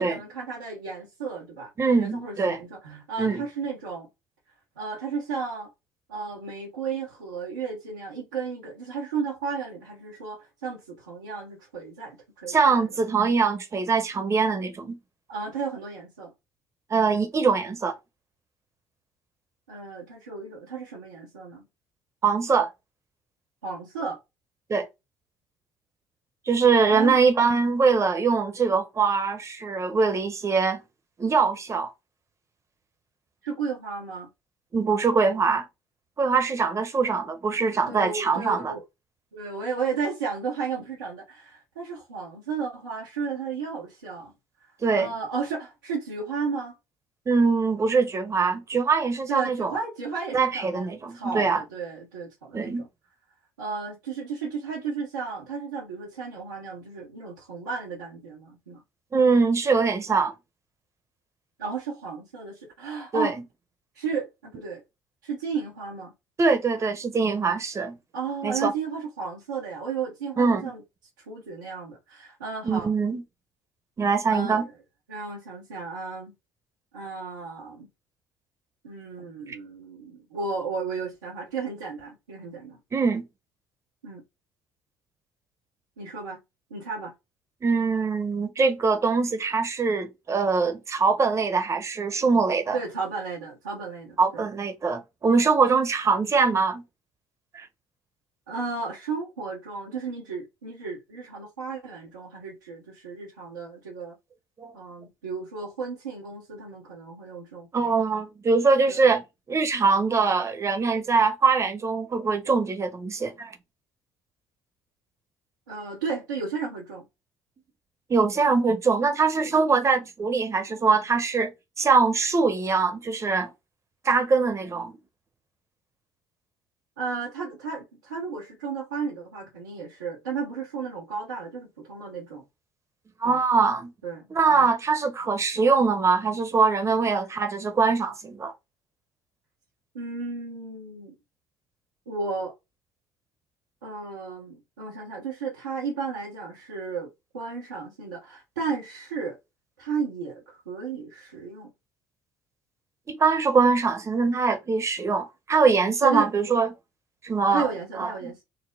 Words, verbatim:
对，能看它的颜色，对吧？嗯，颜色或者形状，呃，嗯、它是那种，呃，它是像呃玫瑰和月季那样一根一根，就是它是种在花园里的，还是说像紫藤一样是垂在？垂像紫藤一样垂在墙边的那种。呃，它有很多颜色。呃，一一种颜色。呃，它是有一种，它是什么颜色呢？黄色。黄色。对。就是人们一般为了用这个花，是为了一些药效。是桂花吗？嗯，不是桂花，桂花是长在树上的，不是长在墙上的。对，对我也我也在想，桂花应该不是长在，但是黄色的花是为了它的药效。对，呃、哦，是是菊花吗？嗯，不是菊花，菊花也是像那种菊花也栽培的那种，对啊，对对草的那种。呃，就是就是就它就是像它是像比如说牵牛花那样，就是那种藤蔓的感觉吗？是吗？嗯，是有点像。然后是黄色的，是，对，哦、是啊不对，是金银花吗？对对对，是金银花，是。哦，没错，金银花是黄色的呀，我以为金银花是像雏菊那样的。嗯，好，嗯，你来想一个。嗯、让我想想啊，嗯嗯，我我我有想法，这个很简单，这个很简单。嗯。嗯，你说吧，你猜吧。嗯，这个东西它是呃草本类的还是树木类的？对，草本类的，草本类的。草本类的，我们生活中常见吗？呃，生活中就是你指你指日常的花园中，还是指就是日常的这个嗯、呃，比如说婚庆公司他们可能会用这种。嗯，比如说就是日常的人们在花园中会不会种这些东西？呃，对对，有些人会种，有些人会种。那它是生活在土里，还是说它是像树一样，就是扎根的那种？呃，它它它如果是种在花里的话，肯定也是，但它不是树那种高大的，就是普通的那种。哦，对。那它是可食用的吗？还是说人们为了它只是观赏性的？嗯，我。呃，让我想想，就是它一般来讲是观赏性的，但是它也可以食用。一般是观赏性，但它也可以食用。它有颜色吗？比如说什么？它有颜色，它有颜色。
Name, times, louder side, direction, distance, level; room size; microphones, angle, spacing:
voice 1, 0.0-1.7 2.0-4.1 4.8-5.7 6.1-12.8 15.3-16.3 19.7-21.7 23.6-24.2 26.9-27.2 33.4-34.3 37.9-38.8 39.3-44.3 44.9-46.7 49.3-52.9 53.6-58.8 61.6-63.4 63.9-64.8 65.2-66.1 68.1-70.8 71.3-72.9 74.3-74.6 75.1-76.3 76.9-77.9 78.8-82.8 84.0-84.2 86.0-86.4 86.7-87.1 92.7-94.5 98.5-104.2 104.7-107.9 108.9-109.1 115.7-117.1 127.0-132.4 133.2-133.4 134.0-134.7 139.9-141.1 142.1-142.5 143.8-147.1 147.3-149.4 149.8-151.7 156.0-156.3 157.5-158.4, right 5 dB, 90° right, 0.9 m, -33 dB
voice 2, 1.8-2.6 3.2-3.4 12.5-15.0 16.9-17.9 22.2-22.7 24.7-24.9 26.5-30.8 31.2-31.9 34.7-35.6 36.2-38.7 44.8-45.1 47.3-49.7 50.3-51.6 52.5-52.9 59.1-60.3 63.1-63.3 66.4-68.0 68.4-68.7 70.4-70.7 72.6-73.2 74.0-74.7 82.9-83.3 87.6-92.8 94.2-96.8 97.5-97.7 104.6-104.7 107.7-109.2 109.5-113.5 118.1-121.5 121.8-123.5 124.0-124.9 133.2-133.9 134.3-138.5 153.1-156.7 157.2-157.7 158.0-158.3, right 4 dB, 35° right, 0.9 m, -23 dB
4.0 x 2.1 x 3.7 m
hypercardioid pair, 55°, 9 cm